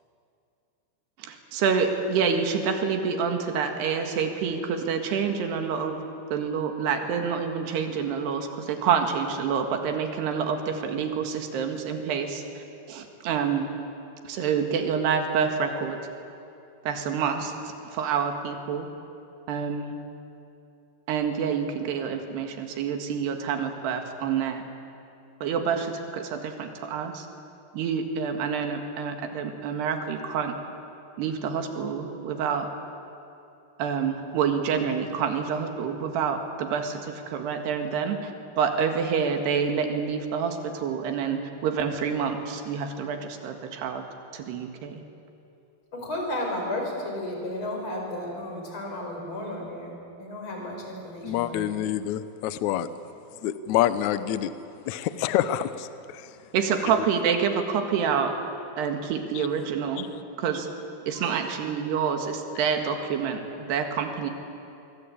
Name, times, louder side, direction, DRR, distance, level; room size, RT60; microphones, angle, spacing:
voice 1, 1.2-6.0 6.3-13.7 14.2-16.0 16.9-18.9 19.5-19.9 21.1-24.6 25.4-27.3 27.7-30.5 31.2-32.7 33.8-38.3 38.6-44.0 44.3-45.0 56.5-58.3 58.8-60.0 60.4-60.7 61.1-64.3, right 6 dB, 85° right, 5 dB, 3.9 m, -27 dB
voice 2, 45.9-49.9 50.2-51.8, left 1 dB, 30° left, 1 dB, 5.7 m, -33 dB
voice 3, 51.2-52.9 53.4-54.5 54.9-56.3 59.4-59.5, left 11 dB, 80° left, 12 dB, 1.7 m, -27 dB
25.0 x 24.0 x 8.6 m, 2.7 s
omnidirectional pair, 4.6 m